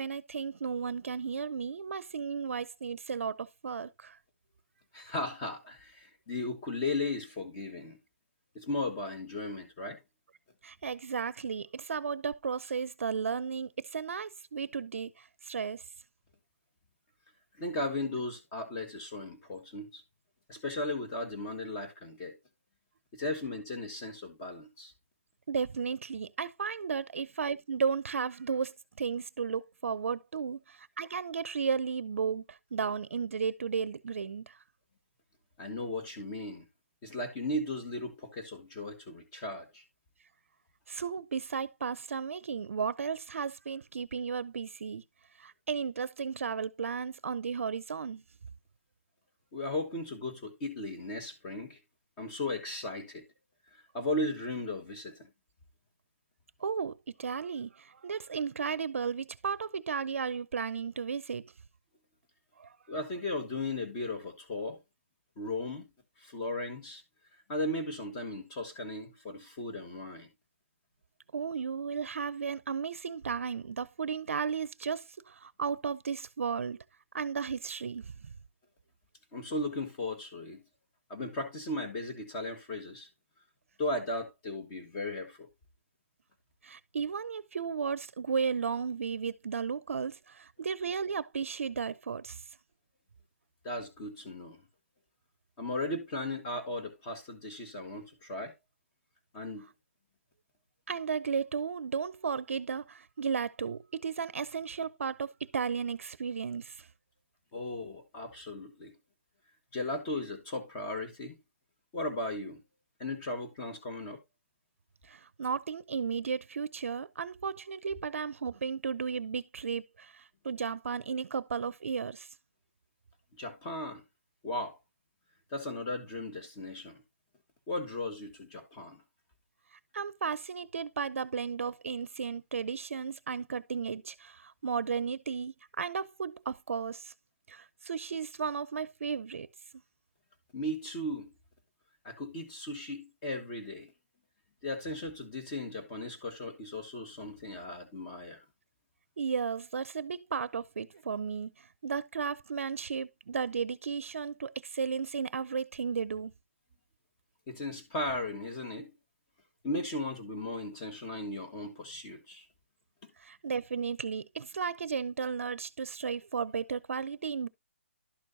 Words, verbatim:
When I think no one can hear me, my singing voice needs a lot of work. Haha, the ukulele is forgiving. It's more about enjoyment, right? Exactly. It's about the process, the learning. It's a nice way to de stress. I think having those outlets is so important, especially with how demanding life can get. It helps maintain a sense of balance. Definitely. I find that if I don't have those things to look forward to, I can get really bogged down in the day to day grind. I know what you mean. It's like you need those little pockets of joy to recharge. So, beside pasta making, what else has been keeping you busy? Any interesting travel plans on the horizon? We are hoping to go to Italy next spring. I'm so excited. I've always dreamed of visiting. Oh, Italy. That's incredible. Which part of Italy are you planning to visit? We are thinking of doing a bit of a tour Rome, Florence, and then maybe sometime in Tuscany for the food and wine. Oh, you will have an amazing time. The food in Italy is just out of this world, and the history. I'm so looking forward to it. I've been practicing my basic Italian phrases, though I doubt they will be very helpful. Even a few words go a long way with the locals, they really appreciate the efforts. That's good to know. I'm already planning out all the pasta dishes I want to try, and And the gelato, don't forget the gelato. It is an essential part of Italian experience. oh, absolutely. Gelato is a top priority. What about you? Any travel plans coming up? Not in immediate future, unfortunately, but I'm hoping to do a big trip to Japan in a couple of years. Japan. Wow, that's another dream destination. What draws you to Japan? I'm fascinated by the blend of ancient traditions and cutting edge modernity and of food, of course. Sushi is one of my favorites. Me too. I could eat sushi every day. The attention to detail in Japanese culture is also something I admire. Yes, that's a big part of it for me. The craftsmanship, the dedication to excellence in everything they do. It's inspiring, isn't it? It makes you want to be more intentional in your own pursuits. Definitely. It's like a gentle nudge to strive for better quality in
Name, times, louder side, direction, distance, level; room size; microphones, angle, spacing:
voice 1, 0.0-4.2 10.6-15.8 25.5-34.6 40.9-45.0 45.4-48.2 56.6-61.5 62.6-62.8 71.3-76.8 77.1-78.3 86.6-92.4 100.9-106.9 115.0-122.3 129.7-137.1 137.5-139.5 149.2-156.3 163.2-167.5, right 6 dB, 70° right, 0.5 m, -34 dB
voice 2, 4.9-8.0 8.5-10.0 17.6-20.0 20.5-22.4 23.1-24.9 35.6-36.6 37.0-39.8 49.5-51.8 52.2-53.2 53.9-55.2 62.9-64.8 65.4-65.8 66.2-67.0 67.5-70.3 79.3-80.6 81.1-83.1 83.8-85.5 93.6-94.6 95.6-98.5 99.3-99.7 107.5-108.9 109.7-111.4 111.9-112.6 113.0-114.2 123.4-124.0 124.4-124.8 125.5-127.0 127.7-129.0 140.5-141.3 142.0-143.9 144.6-148.4 157.5-158.9 159.6-162.4, left 2 dB, 25° left, 1.5 m, -36 dB
11.5 x 6.1 x 2.7 m
hypercardioid pair, 155°, 7 cm